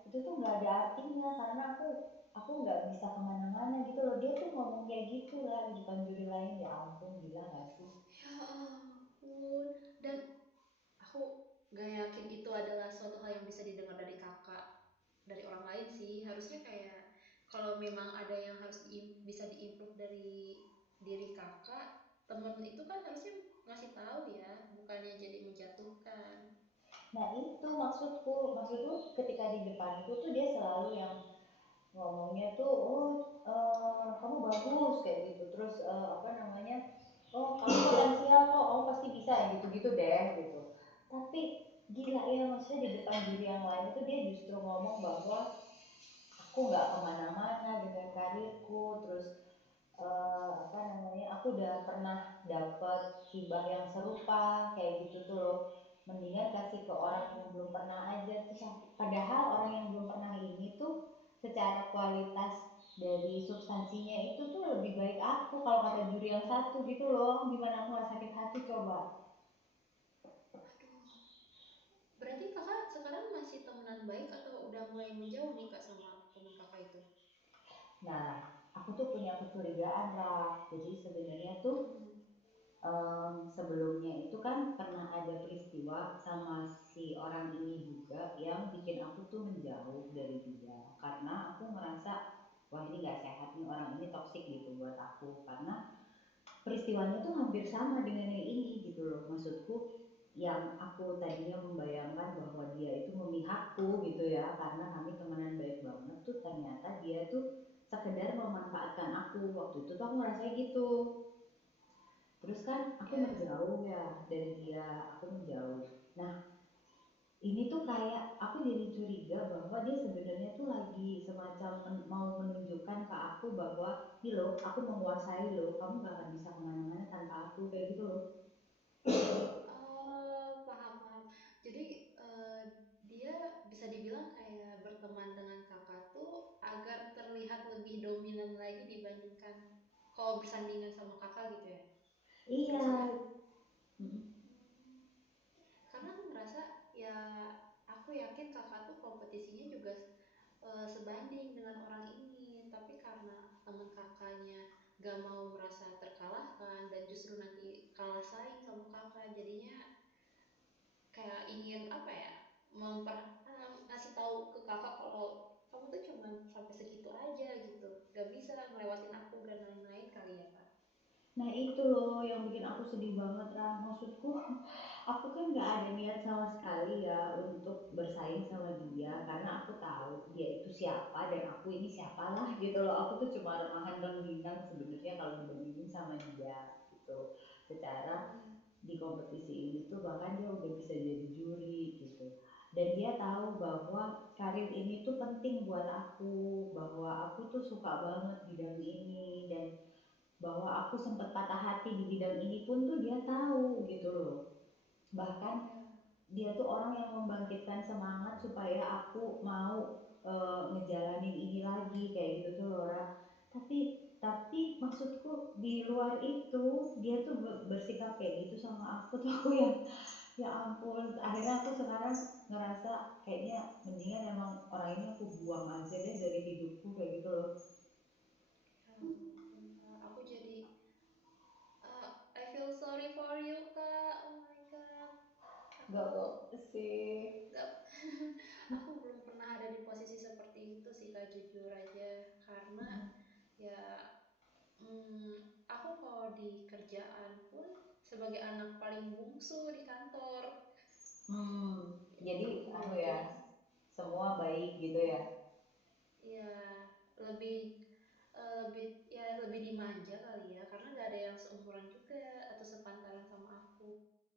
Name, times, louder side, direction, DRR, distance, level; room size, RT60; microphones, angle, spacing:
voice 1, 0.1-2.0 2.3-7.9 26.9-31.3 31.9-41.5 41.9-49.3 50.0-55.8 56.1-61.0 61.4-69.0 71.1-71.7 76.5-76.6 77.6-78.4 78.7-81.9 82.8-92.4 92.7-95.9 96.7-99.9 100.3-107.5 107.9-111.2 112.4-115.9 116.2-116.4 117.4-124.0 124.2-128.2 129.0-129.6 140.0-140.1 142.3-143.2 144.0-144.3 145.8-145.9 171.4-186.7 187.1-188.2 188.8-199.7 200.4-204.4 205.1-205.7 206.3-209.9 210.2-213.1 213.5-213.9 214.2-227.5 235.4-236.3 236.7-237.3 238.7-238.8 242.9-243.1 251.3-251.9 252.2-253.3 254.0-255.2, left 2 dB, 45° left, -4 dB, 0.5 m, -39 dB
voice 2, 7.5-10.3 11.0-11.3 11.7-14.7 15.3-20.6 21.0-21.9 22.3-26.5 57.0-57.5 70.3-70.4 70.6-71.2 71.6-71.8 72.2-77.0 81.7-82.2 113.1-113.5 129.7-132.8 133.0-139.6 140.1-141.8 142.7-143.1 144.4-145.1 145.6-147.6 147.9-159.9 160.4-160.5 161.1-165.4 165.7-170.7 188.1-188.5 192.1-192.2 205.5-206.0 228.8-230.7 231.8-235.1 235.5-236.3 237.5-244.1 244.8-247.8 248.0-250.8 251.4-251.5 252.2-253.4 254.9-255.3 256.2-257.7 258.0-263.9, right 2 dB, 75° right, 2 dB, 0.6 m, -48 dB
sound 1, 229.0-232.4, right 6 dB, 5° right, 0.9 m, -54 dB
2.6 x 2.5 x 3.5 m, 0.83 s
wide cardioid pair, 60°, 16 cm